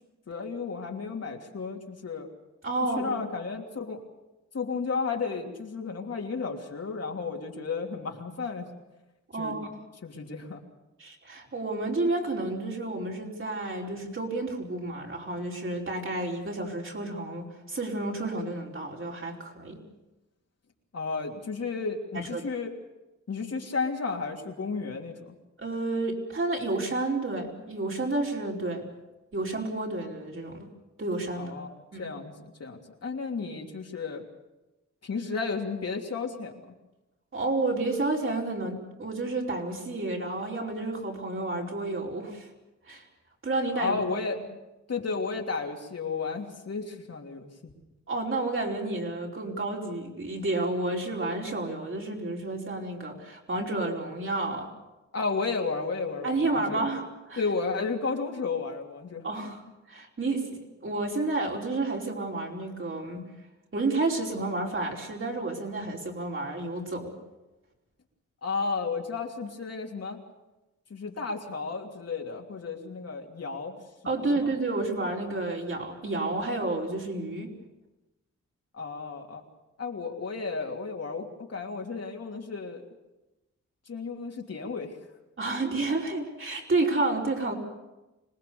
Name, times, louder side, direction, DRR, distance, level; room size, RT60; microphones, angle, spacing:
voice 1, 0.3-2.3 2.9-4.0 4.5-8.7 9.4-9.6 10.0-10.6 20.9-22.7 23.3-25.3 31.4-34.2 35.0-36.6 43.7-44.4 44.9-47.5 55.1-56.9 57.4-59.2 68.4-70.2 70.9-73.8 74.1-74.5 78.7-79.4 79.8-82.8 83.9-85.0 85.5-85.6, left 4 dB, 55° left, 1 dB, 3.2 m, -33 dB
voice 2, 2.6-3.2 9.3-9.7 11.0-19.8 22.1-22.5 25.6-28.9 29.3-30.7 31.0-31.5 31.9-32.1 37.3-42.5 42.9-43.0 43.4-44.0 48.1-54.7 56.2-57.4 59.2-59.6 59.9-63.3 63.7-67.1 74.0-77.5 85.4-87.5, right 2 dB, 45° right, -1 dB, 4.8 m, -30 dB
26.0 x 19.5 x 7.1 m, 1.0 s
wide cardioid pair, 85°, 29 cm